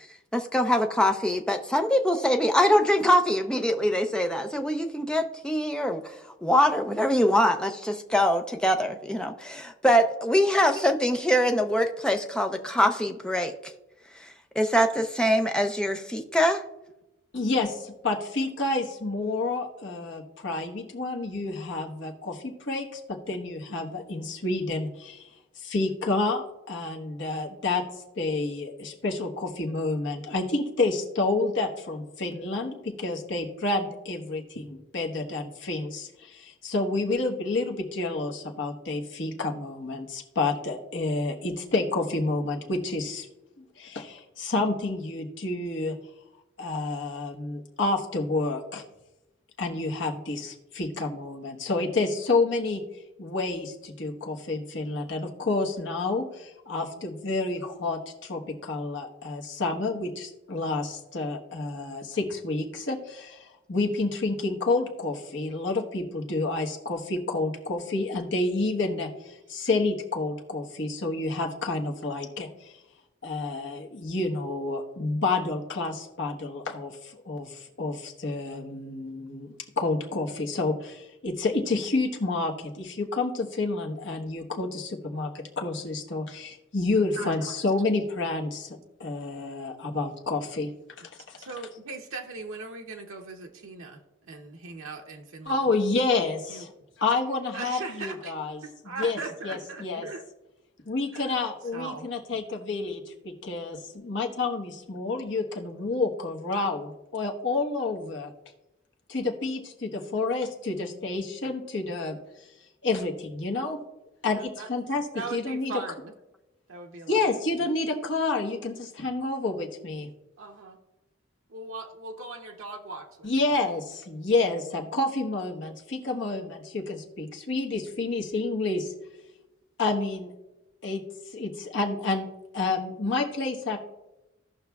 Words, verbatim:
let's go have a coffee. But some people say to me, I don't drink coffee. Immediately they say that. I say, well, you can get tea or water, whatever you want. Let's just go together, you know. But we have something here in the workplace called a coffee break. Is that the same as your fika? Yes, but fika is more uh, private one. You have uh, coffee breaks, but then you have uh, in Sweden fika, and uh, that's the special coffee moment. I think they stole that from Finland because they brand everything better than Finns. So we will be a little bit jealous about their fika moments, but uh, it's their coffee moment, which is something you do um, after work, and you have this fika moment. So it there's so many ways to do coffee in Finland, and of course now after very hot tropical uh, summer, which lasts uh, uh, six weeks, we've been drinking cold coffee. A lot of people do iced coffee, cold coffee, and they even uh, sell it cold coffee. So you have kind of like Uh, you know, bottle, glass bottle of of of the um, cold coffee. So it's a, it's a huge market. If you come to Finland and you go to supermarket, grocery store, you will find so many brands uh, about coffee. So, hey Stephanie, when are we going to go visit Tina and hang out in Finland? Oh yes, I want to have you guys. Yes, yes, yes. We gonna so. we gonna take a village because my town is small. You can walk around or all over, to the beach, to the forest, to the station, to the everything, you know. And it's fantastic. You don't need fun. a car. That would be. Yes, you don't need a car. You can just hang over with me. Uh huh. We'll we'll go on your dog walks. With yes, you. yes. A coffee moments, fika moments. You can speak Swedish, Finnish, English. I mean. It's it's and and um, my place at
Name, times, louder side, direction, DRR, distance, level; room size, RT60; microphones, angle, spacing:
voice 1, 0.3-6.2 6.4-13.7 14.2-14.3 14.6-16.6, equal, 5° left, 5 dB, 0.5 m, -23 dB
voice 2, 17.3-25.3 25.6-27.8 28.2-43.3 43.6-45.9 46.6-48.8 49.6-52.8 53.2-72.7 73.2-90.7 91.3-91.4 95.5-96.7 97.0-99.2 99.4-100.1 100.8-108.3 109.1-112.2 112.8-113.8 114.2-115.1 115.3-115.7 117.1-120.1 123.2-128.9 129.8-130.3 130.8-131.0 131.3-133.8, left 3 dB, 65° left, 1 dB, 1.2 m, -29 dB
voice 3, 91.4-94.0 94.3-95.6 96.5-96.7 97.5-98.3 98.6-100.2 101.1-102.1 114.2-114.7 115.1-116.1 116.7-117.2 120.4-120.8 121.5-123.3, right 3 dB, 90° right, 2 dB, 0.8 m, -39 dB
16.5 x 5.6 x 2.3 m, 0.99 s
head